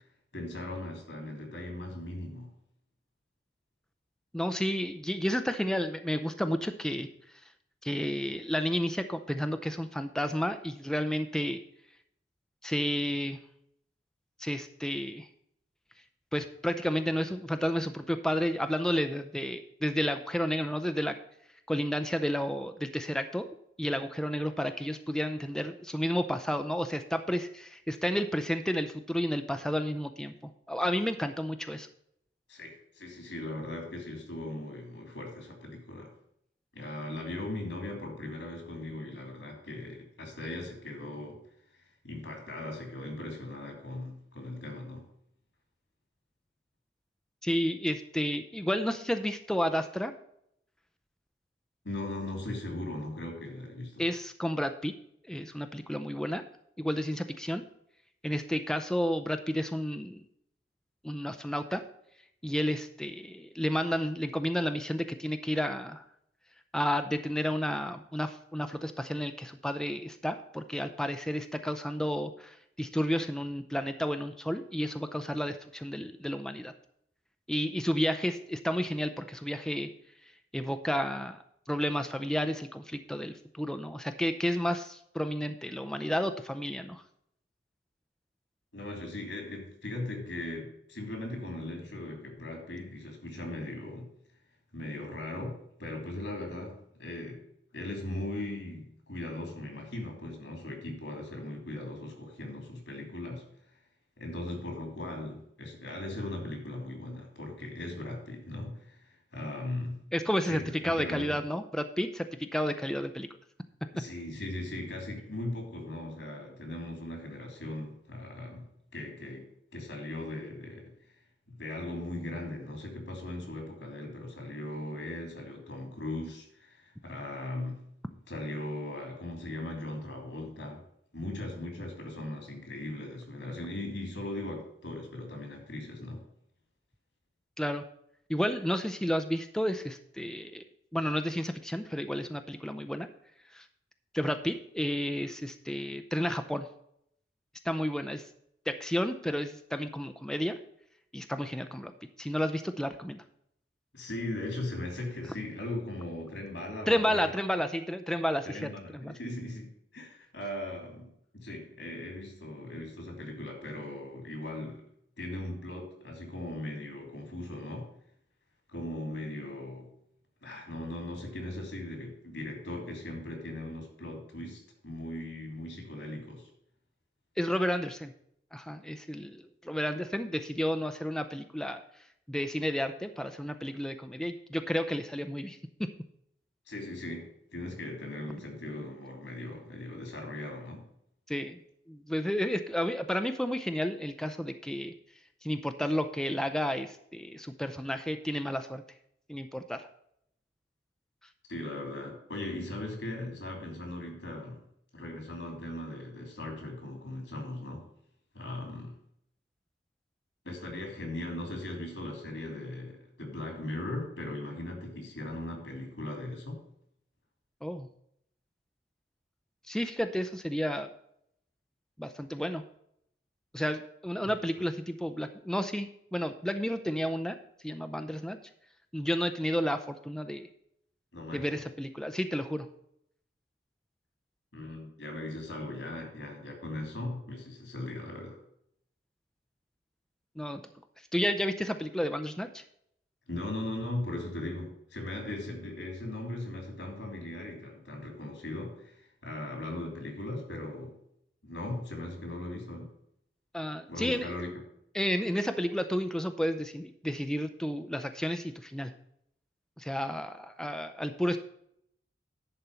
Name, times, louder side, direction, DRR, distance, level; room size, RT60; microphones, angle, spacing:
voice 1, 0.3-2.5 32.5-36.1 36.7-41.4 42.0-45.1 51.8-54.1 88.7-94.1 94.7-97.4 97.7-103.4 104.2-110.1 110.4-111.4 113.9-120.9 121.5-127.9 128.3-130.8 131.1-136.2 153.9-157.2 158.4-164.8 165.2-167.9 168.7-169.9 170.4-176.5 186.7-190.8 201.5-204.6 204.9-207.9 208.3-209.0 210.4-216.6 224.2-224.3 231.1-231.5 234.5-238.4 243.3-251.0 251.4-252.9 253.9-254.6, left 1 dB, 80° left, 2 dB, 3.0 m, -39 dB
voice 2, 4.3-7.1 7.8-11.6 12.6-13.4 14.4-15.3 16.3-21.1 21.7-23.5 23.8-31.9 47.4-50.1 54.0-54.9 55.3-56.4 56.8-57.6 58.2-60.2 61.0-61.8 62.4-66.0 66.7-76.7 77.5-79.9 80.5-81.4 81.7-87.0 110.1-113.3 137.6-137.8 138.3-140.6 140.9-143.1 143.5-143.7 144.1-146.7 147.6-148.2 148.7-150.5 151.1-151.9 152.2-153.2 156.9-159.1 177.4-178.1 178.5-181.8 182.3-185.9 191.3-191.6 191.9-194.9 195.4-198.8 199.3-199.9 217.6-217.9 219.7-220.9 222.0-222.6 223.5-227.4 227.6-228.4 228.9-230.4 231.3-232.7 240.4-240.6 241.1-242.6 253.5-254.3 254.9-258.9 259.8-261.4, equal, 5° left, 8 dB, 0.4 m, -31 dB
10.5 x 4.5 x 6.8 m, 0.71 s
head